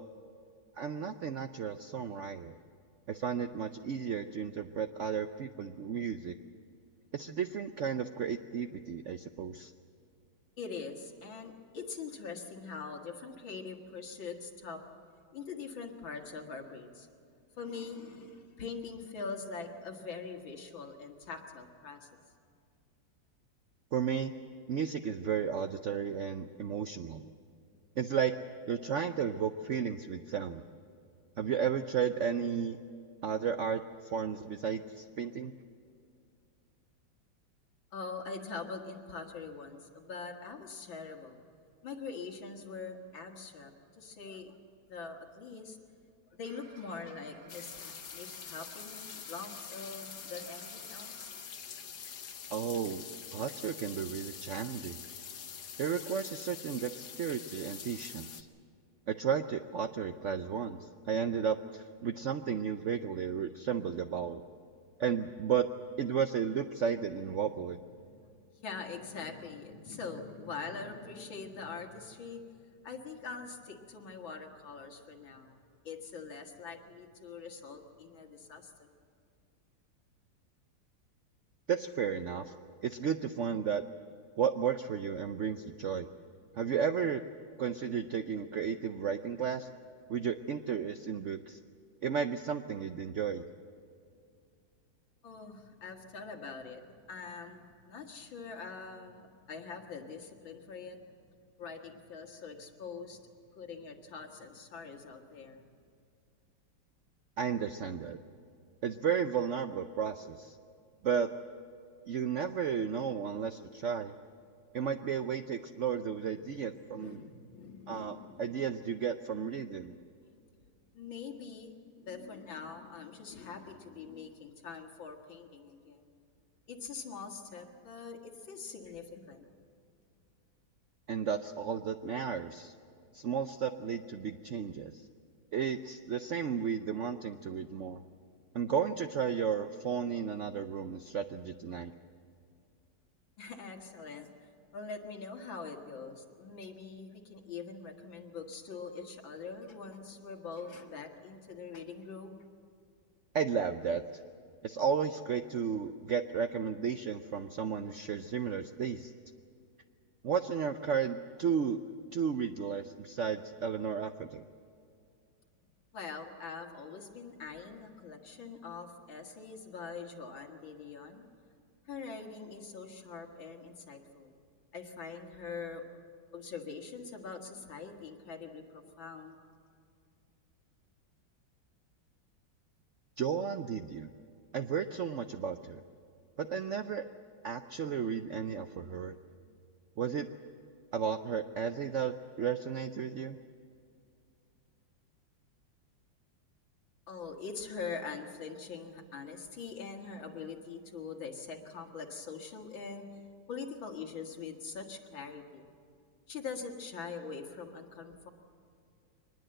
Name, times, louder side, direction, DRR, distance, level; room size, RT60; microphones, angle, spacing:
voice 1, 0.8-2.5 3.1-6.3 7.1-9.7 23.9-24.3 24.7-27.3 28.0-28.3 28.7-30.6 31.4-32.8 33.2-35.5 52.5-53.0 53.3-55.0 55.8-58.5 59.1-64.4 65.0-65.7 66.0-67.8 81.7-82.5 82.8-83.8 84.4-86.1 86.5-87.2 87.6-89.7 90.1-91.6 92.0-93.4 107.4-108.2 108.8-110.6 111.0-111.3 112.1-114.1 114.7-117.2 117.9-119.9 131.1-132.7 133.1-135.0 135.5-138.0 138.5-141.9 153.3-154.0 154.6-159.1 160.2-161.8 162.1-164.4 183.2-184.1 184.5-185.8 186.4-187.0 187.4-189.2 190.0-190.3 190.9-193.4, right 7 dB, 75° right, 9 dB, 0.6 m, -33 dB
voice 2, 10.6-14.8 15.3-17.1 17.6-22.1 37.9-41.4 41.8-44.6 44.9-45.8 46.3-51.3 67.4-67.5 68.5-75.6 75.8-78.7 95.2-96.8 97.1-101.0 101.6-103.2 103.5-105.7 116.4-118.7 120.9-126.1 126.7-129.5 143.4-152.4 165.9-171.3 171.9-174.3 174.7-175.8 176.3-179.4 197.1-203.1 203.5-205.6 206.3-208.3, left 5 dB, 85° left, 3 dB, 2.6 m, -43 dB
sound 1, 46.4-51.5, right 4 dB, 45° right, 1.3 m, -57 dB
sound 2, 47.5-58.4, left 7 dB, 60° left, 1.6 m, -45 dB
23.5 x 20.0 x 7.8 m, 2.4 s
omnidirectional pair, 2.1 m